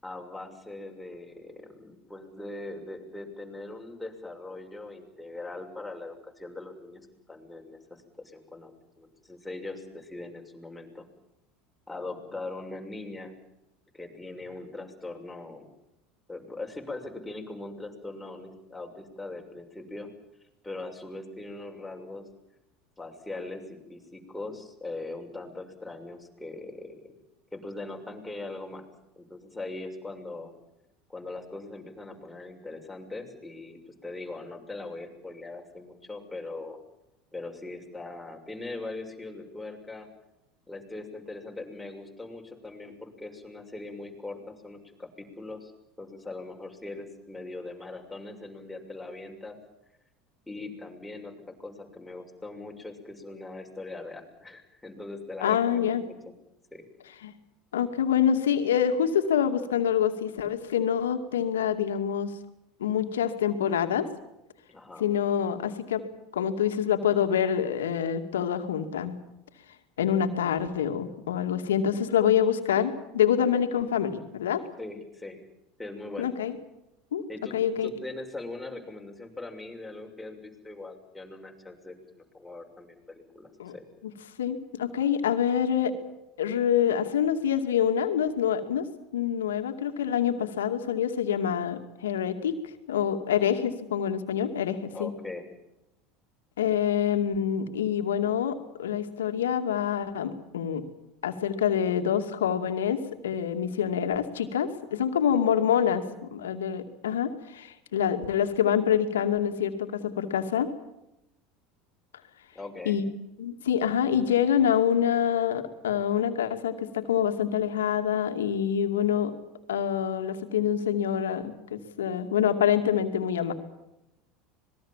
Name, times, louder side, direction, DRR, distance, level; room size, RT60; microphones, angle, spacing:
voice 1, 0.0-7.0 7.3-7.8 8.2-8.7 9.0-11.0 11.9-13.4 13.9-15.7 16.3-20.1 20.6-22.2 23.0-27.1 27.5-28.9 29.2-30.5 31.1-36.8 37.3-40.1 40.7-45.7 46.0-49.6 50.5-56.3 56.7-56.9 64.7-65.1 74.8-75.4 75.8-76.3 77.3-83.8 94.9-95.5 105.3-105.7 112.5-113.0, left 2 dB, 5° left, 1 dB, 6.6 m, -41 dB
voice 2, 55.4-56.0 57.2-57.3 57.7-62.3 62.8-64.1 65.0-66.0 66.3-69.1 70.0-74.6 76.2-76.6 77.1-77.2 77.5-77.9 83.6-83.7 84.0-84.1 84.4-85.9 86.4-88.9 89.1-92.6 92.9-95.1 96.6-100.8 101.2-106.0 106.3-110.7 112.9-113.0 113.4-119.3 119.7-123.5, left 9 dB, 85° left, 6 dB, 2.4 m, -26 dB
26.0 x 21.0 x 7.5 m, 0.89 s
hypercardioid pair, 85°, 0 cm